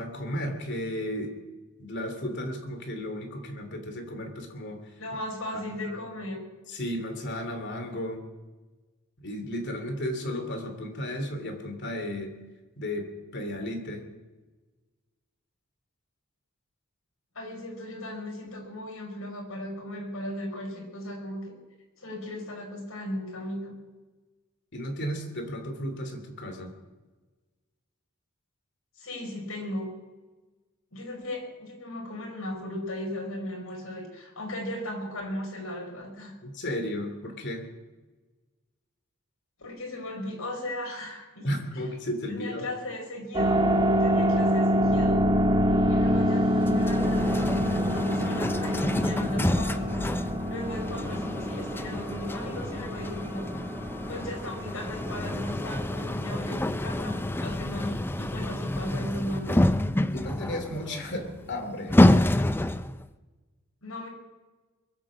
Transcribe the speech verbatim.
a comer, que las frutas es como que lo único que me apetece comer, pues como Lo más fácil de manzana, comer. sí, manzana, mango, y literalmente solo paso a punta de eso y a punta de, de Pedialite. Ay, es cierto, yo también me siento como bien floja para comer, para hacer cualquier cosa, como que solo quiero estar acostada en mi camita. ¿Y no tienes de pronto frutas en tu casa? Sí, sí tengo. Yo creo que yo me voy a comer una fruta y ese va a ser mi almuerzo de hoy. Aunque ayer tampoco almorcé, la verdad. ¿En serio? ¿Por qué? Porque se me olvidó, o sea, ¿Cómo que se te tenía olvidó? clase de seguido, tenía clase de seguido y luego ya no me dio la gana de comer y solo después de que llegaron los otros, luego de cuatro o cinco sí estudiando con mis amigos y luego dije como, pues ya está muy tarde para almorzar, mejor me voy a mi casa a hacer mi almuercito antes de irme. Y no tenías mucha hambre. No,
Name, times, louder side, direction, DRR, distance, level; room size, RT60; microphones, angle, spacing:
voice 1, 0.0-1.3 1.8-4.8 5.5-6.0 6.7-8.2 9.2-12.4 12.8-13.1 13.3-14.0 24.7-26.7 36.4-37.6 41.4-42.7 60.1-62.0, left 1 dB, 55° left, 5 dB, 2.8 m, -34 dB
voice 2, 5.0-6.4 17.4-21.5 22.0-23.8 29.0-29.9 30.9-36.3 39.6-41.5 42.3-43.7 44.0-45.2 45.9-50.0 50.4-53.5 54.1-59.7 63.8-64.1, left 1 dB, 80° left, 1 dB, 5.3 m, -37 dB
sound 1, 43.3-58.3, equal, 25° right, 1.6 m, -27 dB
sound 2, 46.6-63.0, left 1 dB, 10° left, 0.4 m, -28 dB
22.0 x 8.8 x 7.4 m, 1.2 s
head